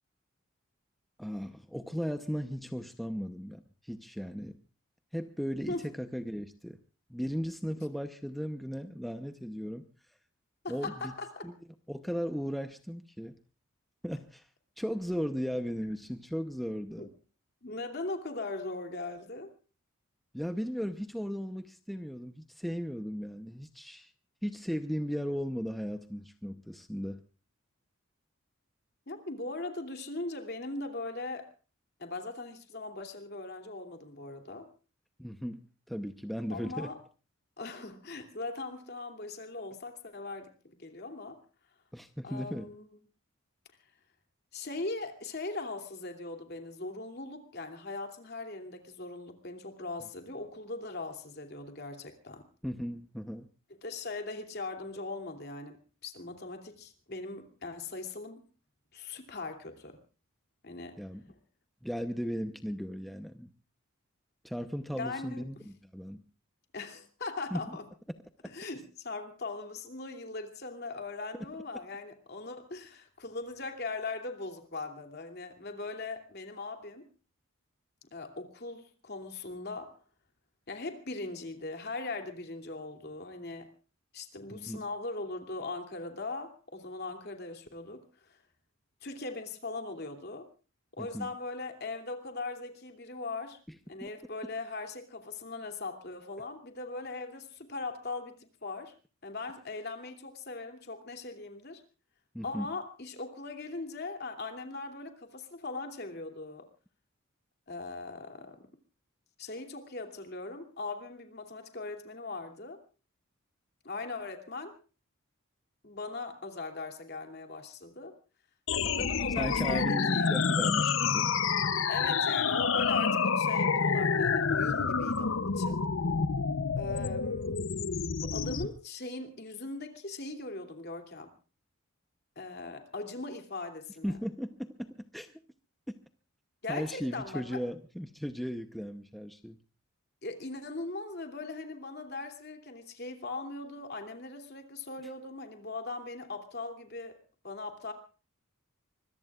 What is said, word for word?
Ah, okul hayatından hiç hoşlanmadım ya. Hiç yani. Hep böyle ite kaka geçti. Birinci sınıfa başladığım güne lanet ediyorum. O bitsin diye o kadar uğraştım ki. Çok zordu ya benim için. Çok zordu. Neden o kadar zor geldi? Ya bilmiyorum, hiç orada olmak istemiyordum. Hiç sevmiyordum yani. Hiç hiç sevdiğim bir yer olmadı hayatımın hiçbir noktasında. Yani bu arada düşününce benim de böyle ya ben zaten hiçbir zaman başarılı bir öğrenci olmadım bu arada. Tabii ki ben de öyle. Ama zaten muhtemelen başarılı olsak severdik gibi geliyor ama Değil mi? am, şeyi şey rahatsız ediyordu beni. Zorunluluk yani hayatın her yerindeki zorunluluk beni çok rahatsız ediyor. Okulda da rahatsız ediyordu gerçekten. Bir de şeyde hiç yardımcı olmadı yani. İşte matematik benim yani sayısalım süper kötü. Hani Ya gel bir de benimkini gör yani. Çarpım tablosunu yani bilmiyorum ya ben. çarpım tablomusunu yıllar içinde öğrendim ama yani onu kullanacak yerlerde bozuk bende de. Hani ve böyle benim abim e, okul konusunda ya hep birinciydi. Her yerde birinci oldu. Hani işte bu sınavlar olurdu Ankara'da. O zaman Ankara'da yaşıyorduk. Türkiye birincisi falan oluyordu. O yüzden böyle evde o kadar zeki biri var. Yani herif böyle her şey kafasından hesaplıyor falan. Bir de böyle evde süper aptal bir tip var. Yani ben eğlenmeyi çok severim, çok neşeliyimdir. Ama iş okula gelince yani annemler böyle kafasını falan çeviriyordu. Ee, şeyi çok iyi hatırlıyorum. Abimin bir matematik öğretmeni vardı. Aynı öğretmen bana özel derse gelmeye başladı. Adamın o Sanki abinin derslerdeki ihtiyacı varmış gibi. evet yani o böyle artık onu şey yapıyorlardı hani oyun gibiydi onun için. Ee, adamın şeyin yüzündeki şeyi görüyordum Görkem. Ee, acıma ifadesini. Her şeyi bir Gerçekten bak çocuğa bir çocuğa yüklenmiş her şey. ya inanılmaz ve böyle hani bana ders verirken hiç keyif almıyordu. Annemlere sürekli söylüyordum hani bu adam beni aptal gibi bana aptal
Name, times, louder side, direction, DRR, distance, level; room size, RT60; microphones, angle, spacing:
voice 1, 1.2-4.6 5.1-6.8 7.1-9.8 10.7-11.1 11.4-11.5 11.9-13.4 14.0-14.5 14.8-17.1 20.3-24.1 24.4-27.2 35.2-35.6 35.9-36.9 41.9-42.7 52.6-53.5 61.0-61.2 61.8-63.5 64.4-66.2 67.5-67.8 84.5-84.8 91.0-91.3 94.0-94.1 102.3-102.7 119.0-119.1 119.4-121.3 123.1-123.2 134.0-135.3 135.9-136.0 136.7-139.6, equal, ahead, 7 dB, 0.8 m, -36 dB
voice 2, 10.6-11.5 17.0-17.1 17.6-19.5 29.1-31.5 32.0-34.7 36.5-37.0 37.6-40.5 40.8-41.4 42.2-42.9 44.5-52.4 53.8-58.4 58.9-60.0 60.6-61.0 61.3-61.4 64.9-65.4 66.7-67.8 68.4-77.0 78.1-80.0 80.7-83.7 84.1-88.0 89.0-90.5 91.0-93.6 93.9-98.9 99.2-101.8 102.4-106.7 107.7-108.7 109.4-112.8 113.8-114.7 115.8-118.1 118.7-120.2 121.9-125.8 126.8-127.6 128.2-131.3 132.4-134.1 136.6-137.6 140.2-147.2 147.4-147.9, left 3 dB, 50° left, 5 dB, 2.9 m, -40 dB
sound 1, 118.7-128.7, left 5 dB, 65° left, 0.8 m, -28 dB
25.0 x 22.0 x 2.4 m, 0.36 s
head